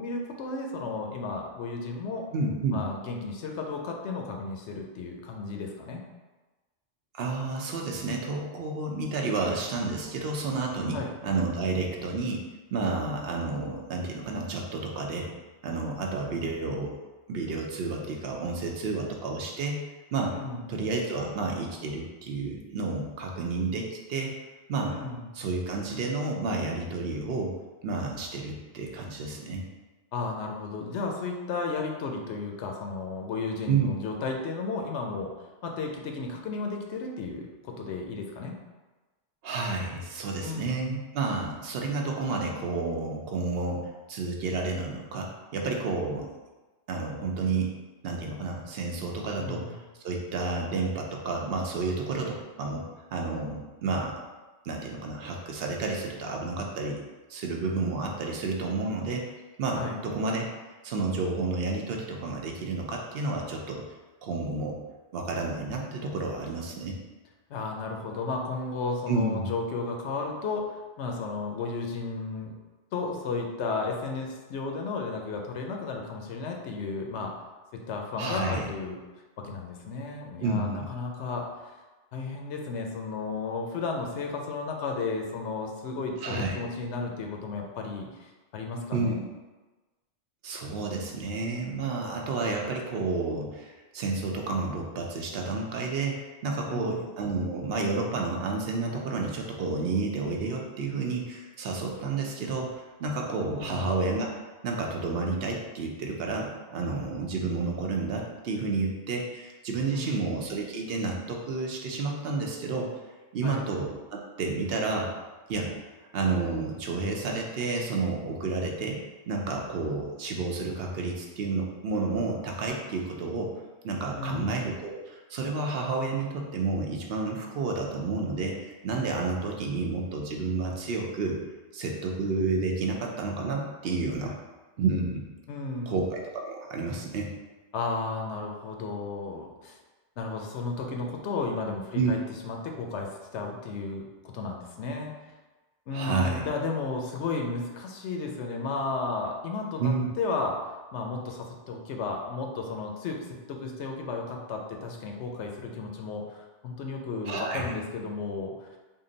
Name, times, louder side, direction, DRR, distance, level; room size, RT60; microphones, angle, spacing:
voice 1, 0.0-2.2 2.7-6.0 10.9-11.1 20.3-20.7 24.9-25.3 30.1-35.3 35.6-38.6 40.4-41.0 49.4-49.8 59.7-60.0 67.5-72.5 72.9-77.3 77.7-79.0 79.4-81.8 82.1-89.2 96.6-97.0 103.6-103.9 109.9-110.3 113.4-113.6 124.2-124.6 135.5-136.0 137.7-139.8 140.2-145.1 145.9-150.6 150.9-158.7, left 4 dB, 80° left, 2 dB, 0.9 m, -33 dB
voice 2, 2.3-2.9 7.1-12.4 12.7-15.3 15.6-16.9 17.3-19.8 20.1-20.3 20.7-24.3 24.7-25.0 25.3-27.5 27.8-29.6 33.7-33.9 39.4-46.3 46.9-47.7 48.0-49.8 50.0-54.2 54.6-57.0 57.3-59.3 59.6-60.4 60.8-63.8 64.2-64.8 65.1-67.0 69.1-69.5 78.2-78.7 80.4-80.9 86.2-86.6 88.9-89.2 90.4-104.3 104.6-112.9 113.3-115.1 115.5-115.7 116.1-119.0 119.3-123.5 123.8-131.4 131.7-134.3 134.8-135.3 135.9-137.3 141.9-142.1 145.9-146.4 149.8-150.1 157.2-157.6, right 3 dB, 65° right, 0 dB, 0.8 m, -30 dB
3.7 x 2.1 x 3.8 m, 1.2 s
omnidirectional pair, 1.1 m